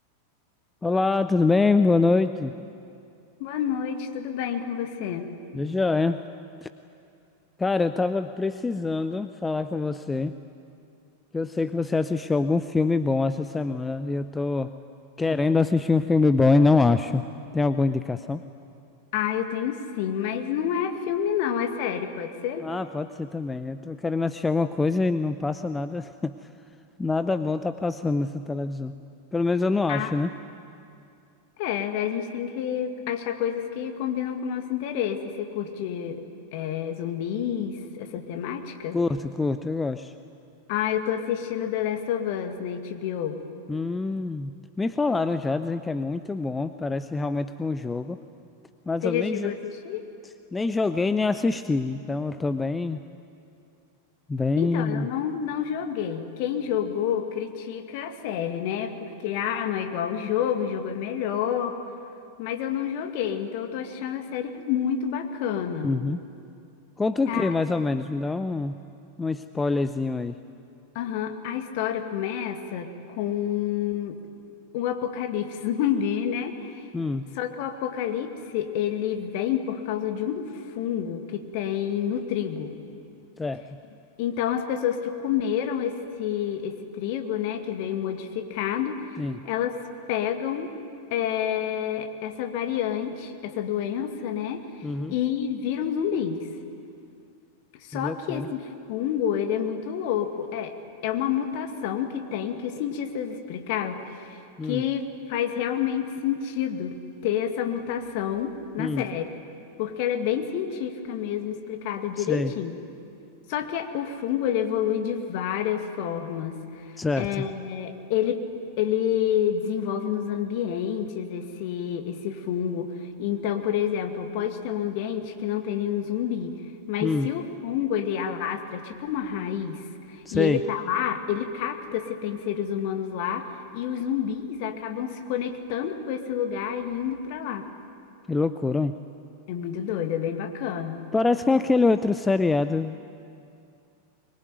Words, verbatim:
Olá, tudo bem? Boa noite. Boa noite, tudo bem com você? De joia. Cara, eu tava precisando falar com você, que eu sei que você assistiu algum filme bom essa semana e eu tô querendo assistir um filme bom e não acho. Tem alguma indicação? Ah, eu tenho sim, mas não é filme não, é série, pode ser? Ah, pode ser também. Eu tô querendo assistir alguma coisa e não passa nada, nada bom tá passando nessa televisão. Pelo menos eu não acho, né? Ah, é, daí a gente tem que achar coisas que combinam com o nosso interesse. Você curte é, zumbis, essa temática? Curto, curto, eu gosto. Ah, eu tô assistindo The Last of Us na H B O. Hum, me falaram já, dizem que é muito bom, parece realmente com o jogo. Mas eu Você já nem, chegou a jo- assistir? nem joguei nem assisti, então eu tô bem, Então, eu bem. não, não joguei. Quem jogou critica a série, né? Porque, ah, não é igual o jogo, o jogo é melhor. Mas eu não joguei, então eu tô achando a série muito bacana. Uhum. Conta o que, mais ou menos? Me dá um, um spoilerzinho aí. Aham, a história começa com o apocalipse zumbi, né? Hum, Só que o apocalipse ele vem por causa de um fungo que tem no trigo. certo. Então as pessoas que comeram esse, esse trigo, né, que veio modificado, Sim. elas pegam é, essa variante, essa doença, né, Uhum. e viram zumbis. Que Só que loucura. esse fungo, ele é muito louco. É, é uma mutação que tem, que os cientistas explicaram, Hum, que faz realmente sentido ter essa mutação na hum, série. Porque ela é bem científica mesmo, explicada sei. direitinho. Só que o fungo, ele evolui de várias formas. Certo. É, ele, ele desenvolve nos ambientes esse, esse fungo. Então, por exemplo, pode ter um ambiente que não tem nenhum zumbi, mas se o Hum, fungo ele alastra tipo uma raiz e ele tá sei. lá, ele capta se tem seres humanos lá e os zumbis acabam se conectando com esse lugar e indo pra lá. Que loucura, hein? É muito doido, é bem bacana. Parece com aquele outro seriado.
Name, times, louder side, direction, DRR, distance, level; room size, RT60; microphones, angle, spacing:
voice 1, 0.8-2.6 5.5-6.2 6.6-6.7 7.6-10.4 11.3-14.7 15.2-17.2 17.5-18.4 22.6-26.3 27.0-29.0 29.3-30.3 38.9-40.1 43.7-48.2 48.9-49.5 50.5-53.0 54.3-55.1 65.8-66.2 67.0-68.8 69.2-70.3 76.9-77.3 83.4-83.6 89.2-89.4 94.8-95.1 97.9-98.5 104.6-104.8 108.8-109.1 112.2-112.5 117.0-117.5 127.0-127.3 130.3-130.6 138.3-139.0 141.1-143.0, left 3 dB, 10° left, 11 dB, 0.7 m, -25 dB
voice 2, 3.4-5.3 19.1-22.7 29.9-30.1 31.6-36.2 36.5-39.0 40.7-43.4 49.0-50.0 54.6-61.8 62.4-65.9 67.3-67.5 70.9-74.2 74.7-76.8 77.3-82.7 84.2-89.2 89.4-89.7 90.1-90.7 91.1-96.4 97.8-100.7 101.0-109.3 109.8-112.8 113.5-118.5 118.8-126.6 126.9-137.7 139.5-141.1, left 9 dB, 50° left, 6 dB, 2.2 m, -29 dB
24.0 x 22.5 x 9.4 m, 2.5 s
figure-of-eight pair, 90°, 0 cm